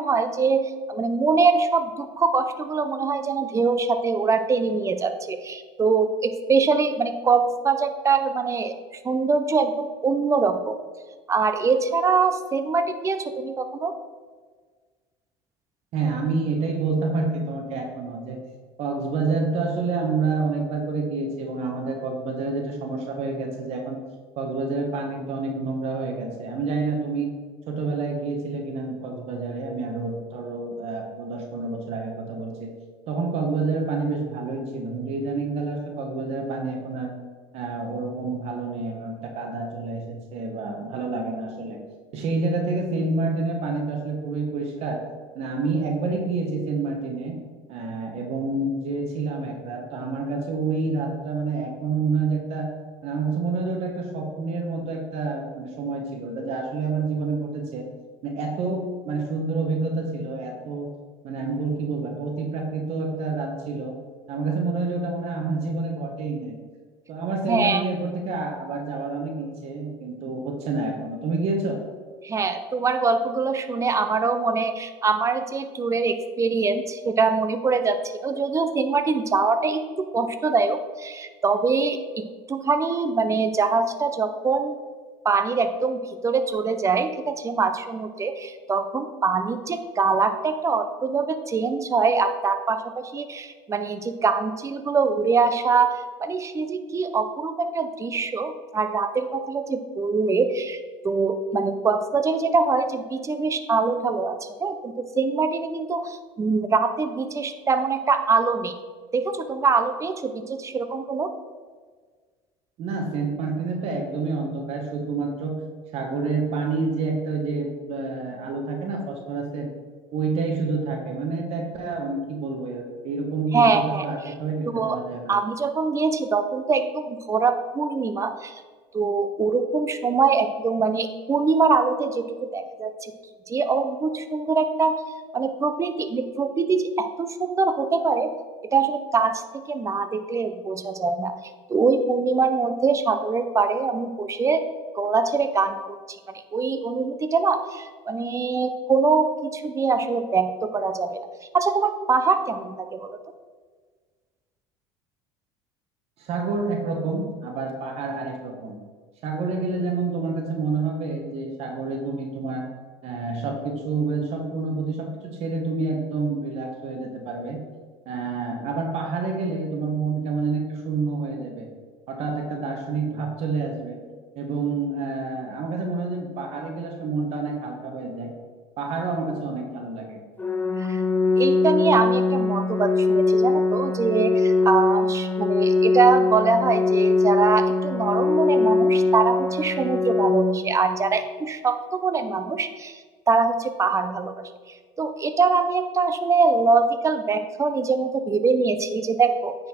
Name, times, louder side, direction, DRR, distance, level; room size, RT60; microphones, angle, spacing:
voice 1, 0.0-8.7 9.0-10.8 11.3-13.9 67.5-67.9 72.2-79.8 80.1-84.8 85.2-95.9 96.2-100.8 101.0-108.7 109.1-111.3 123.5-124.1 124.7-125.0 125.3-128.6 128.9-133.1 133.5-135.1 135.3-138.3 138.7-141.3 141.7-144.6 144.9-146.2 146.5-151.2 151.5-153.2 180.8-181.0 181.4-199.5, right 4 dB, 25° right, 9 dB, 0.7 m, -23 dB
voice 2, 15.9-18.4 18.8-24.0 24.4-27.3 27.7-32.8 33.1-37.1 37.5-41.8 42.1-45.0 45.3-47.4 47.7-52.7 53.0-57.8 58.2-60.9 61.2-64.0 64.3-66.6 67.1-71.8 112.8-115.6 115.9-119.7 120.1-125.4 156.2-158.8 159.2-162.6 163.0-167.6 168.1-171.7 172.1-174.0 174.4-178.3 178.8-180.2, right 3 dB, 60° right, 2 dB, 1.2 m, -28 dB
Organ, 180.4-191.4, left 3 dB, 15° left, 0.5 m, -21 dB
9.3 x 4.3 x 4.4 m, 1.5 s
hypercardioid pair, 80°, 12 cm